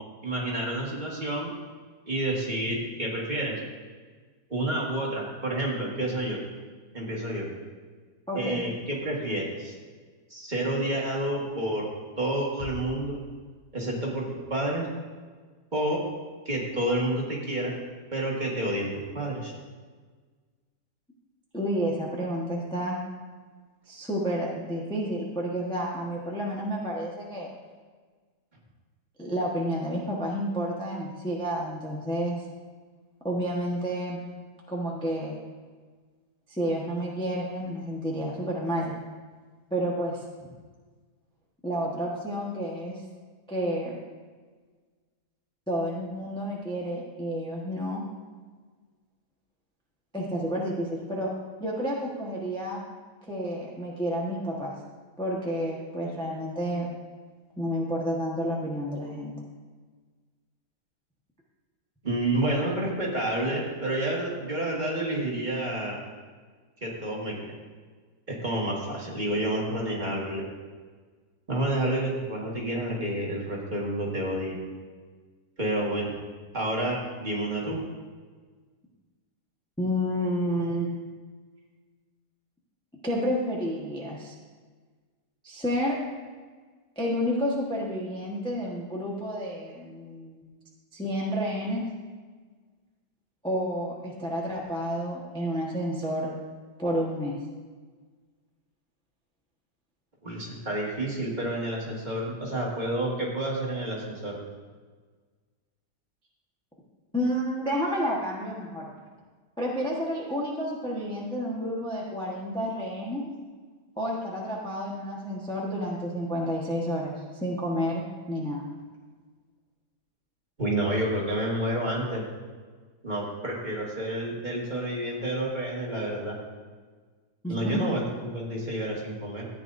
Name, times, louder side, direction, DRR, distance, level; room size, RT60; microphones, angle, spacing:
voice 1, 0.2-1.5 2.1-3.6 4.5-6.4 6.9-7.5 8.3-9.7 10.3-11.8 12.2-13.2 13.7-14.3 14.5-14.9 15.7-16.0 16.5-17.7 18.1-19.5 62.0-66.0 66.8-67.5 68.3-70.4 71.5-74.6 75.6-76.1 76.5-77.8 100.2-104.4 120.6-122.3 123.0-126.4 127.5-129.5, right 1 dB, 30° right, -4 dB, 1.7 m, -29 dB
voice 2, 8.3-8.6 21.5-23.0 23.9-27.5 29.2-32.4 33.2-34.2 34.7-35.4 36.5-38.9 39.7-40.5 41.6-43.0 43.5-44.0 45.7-48.0 50.1-51.3 51.6-52.8 53.3-54.7 55.2-56.9 57.6-59.3 79.8-80.9 83.0-84.3 85.4-86.0 87.0-90.4 90.9-91.8 93.4-96.3 96.8-97.3 107.1-108.9 109.6-113.3 114.0-118.6 127.4-127.8, equal, 5° left, -4 dB, 1.1 m, -30 dB
sound 1, 12.6-14.2, left 3 dB, 60° left, 1.2 m, -43 dB
14.0 x 9.2 x 2.7 m, 1.5 s
omnidirectional pair, 1.7 m